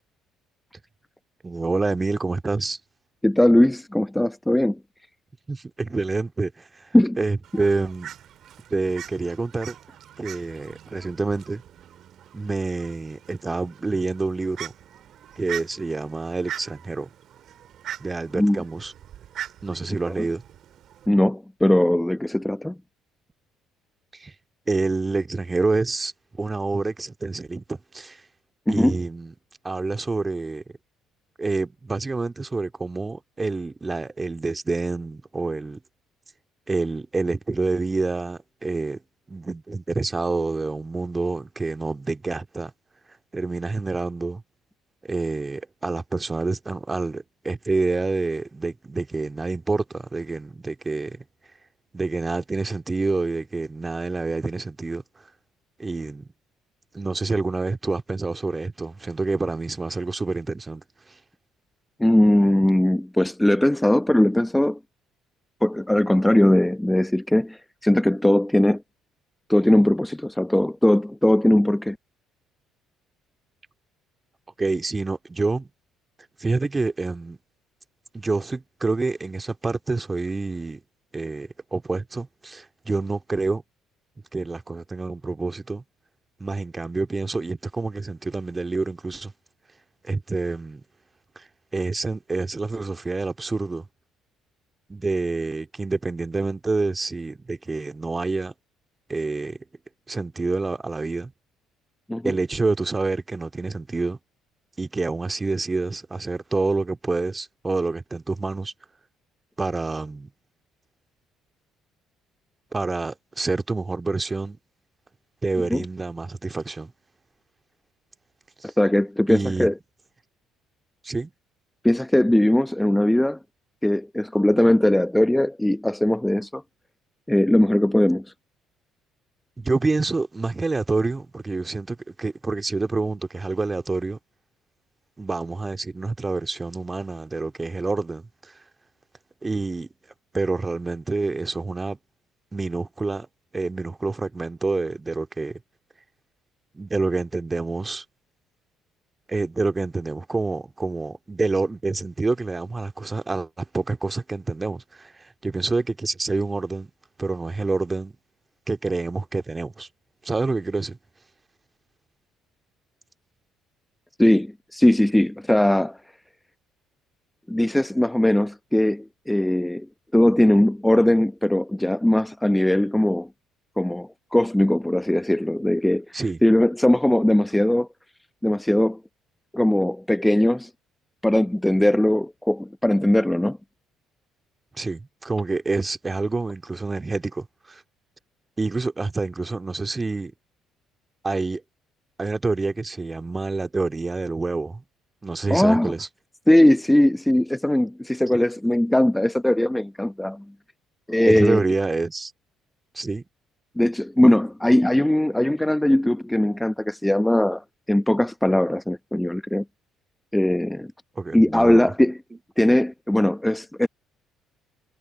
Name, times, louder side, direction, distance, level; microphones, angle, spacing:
voice 1, 1.4-2.8 5.5-8.1 8.7-9.8 10.2-11.6 12.3-14.7 15.4-17.1 18.0-18.9 19.6-20.4 24.1-24.3 24.7-26.1 26.4-28.2 28.7-29.3 29.6-30.6 31.4-35.8 36.7-39.0 39.3-42.7 43.3-44.4 45.0-51.2 51.9-55.0 55.8-56.3 56.9-60.8 74.6-75.7 76.4-77.4 78.1-80.8 81.1-83.6 84.3-85.8 86.4-89.3 90.0-90.8 91.4-93.9 94.9-98.5 99.1-99.6 100.1-101.3 102.2-104.2 104.8-108.7 109.6-110.3 112.7-114.6 115.4-116.9 118.6-118.7 119.3-119.7 121.0-121.3 129.6-134.2 135.2-138.5 139.4-139.9 140.3-142.0 142.5-143.3 143.5-145.6 146.7-148.0 149.3-156.9 157.2-158.2 158.7-159.9 160.2-161.0 176.1-176.4 184.8-187.8 188.6-190.3 191.2-191.6 192.2-194.8 195.2-196.1 198.3-198.4 201.3-202.3 202.9-203.2 211.2-211.9, right 3 dB, 20° right, 2.1 m, -27 dB
voice 2, 3.2-4.8 6.9-7.2 18.3-18.6 21.1-22.7 28.7-29.0 62.0-64.8 65.6-68.8 69.5-72.0 102.1-102.3 115.7-115.9 118.8-119.7 121.8-123.4 123.8-126.6 127.3-128.2 164.2-166.0 167.5-169.9 170.1-173.3 173.8-177.9 178.4-179.0 179.5-180.7 181.2-183.6 195.5-195.9 196.5-200.4 201.1-201.6 203.8-209.6 210.3-210.9 211.3-212.2 212.6-213.9, left 1 dB, 5° left, 0.8 m, -20 dB
Fowl, 7.4-21.1, right 10 dB, 55° right, 2.8 m, -41 dB
figure-of-eight pair, 50°, 0 cm